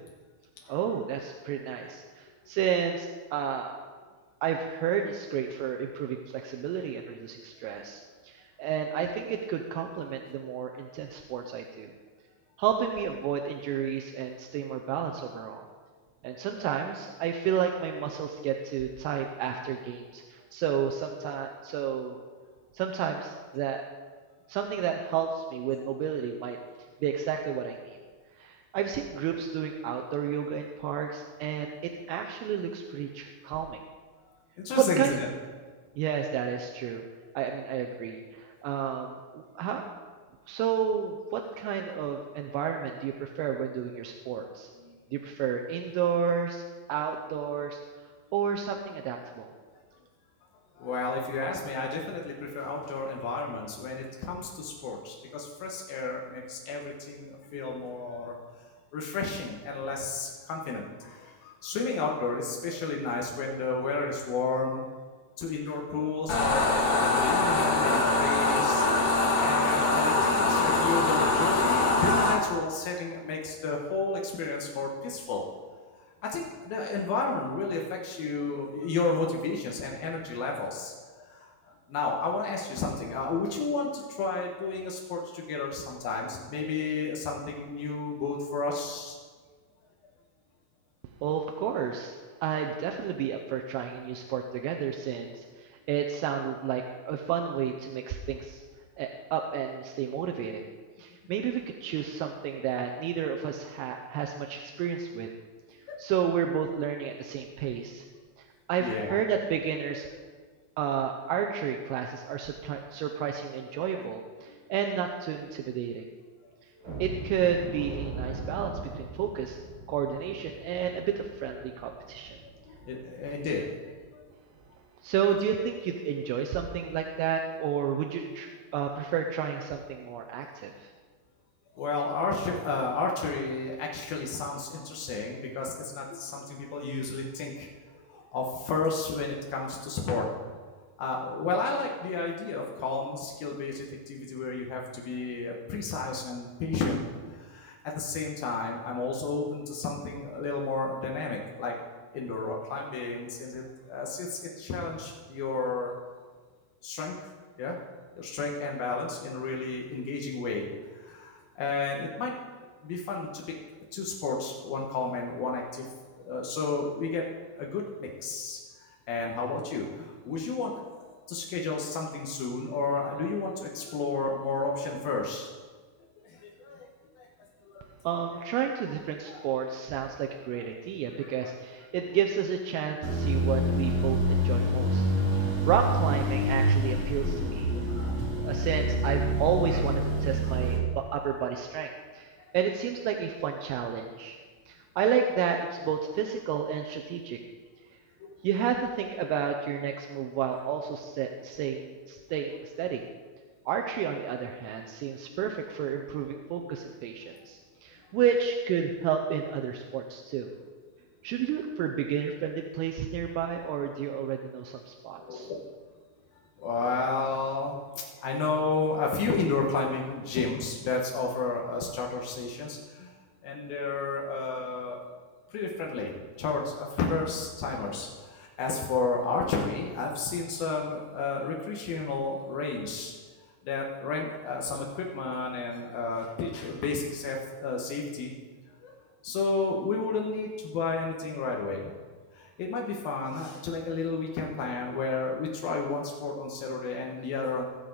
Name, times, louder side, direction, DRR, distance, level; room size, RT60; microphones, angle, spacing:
voice 1, 0.7-3.8 4.4-11.9 12.6-15.7 16.2-22.2 22.7-23.9 24.5-26.6 27.0-28.0 28.4-33.8 34.8-35.2 36.0-37.0 37.4-39.8 40.5-44.7 45.1-46.6 46.9-47.8 48.3-49.5 91.2-98.6 99.0-100.7 101.0-105.3 105.7-108.1 108.7-110.1 110.8-116.1 117.0-119.6 119.9-122.4 125.0-130.9 178.0-185.0 185.3-187.7 188.4-194.4 194.7-197.4 198.4-203.0 203.7-210.5 211.2-215.5, right 8 dB, 85° right, 3 dB, 3.3 m, -31 dB
voice 2, 34.6-35.3 44.8-45.0 50.8-58.4 58.9-64.9 65.4-66.7 67.0-68.9 69.4-75.5 76.2-89.2 105.9-106.0 108.8-109.2 113.7-114.0 122.6-124.2 131.7-140.3 141.0-151.8 152.1-155.9 156.8-157.2 157.6-157.8 158.2-160.7 161.0-162.4 162.8-163.5 163.9-165.9 166.1-167.2 167.6-175.5 176.2-176.9 177.2-177.3 177.6-177.8 179.3-179.4 181.2-181.5 184.3-184.4 187.7-188.7 190.4-191.0 198.2-198.4 199.2-199.3 205.3-205.4 206.1-206.2 207.4-207.5 215.0-215.7 216.6-223.1 223.4-225.0 225.5-226.1 226.4-233.1 233.6-238.3 238.8-238.9 239.2-241.8 242.3-247.6, left 4 dB, 80° left, -1 dB, 2.1 m, -32 dB
sound 1, 66.3-72.3, left 3 dB, 55° left, 2.8 m, -24 dB
sound 2, 116.8-123.6 123.9-124.1 124.5-124.7 125.1-125.3, right 3 dB, 65° right, 6.8 m, -41 dB
sound 3, 183.0-190.8, right 1 dB, 45° right, 2.6 m, -26 dB
21.0 x 8.2 x 3.9 m, 1.5 s
omnidirectional pair, 5.9 m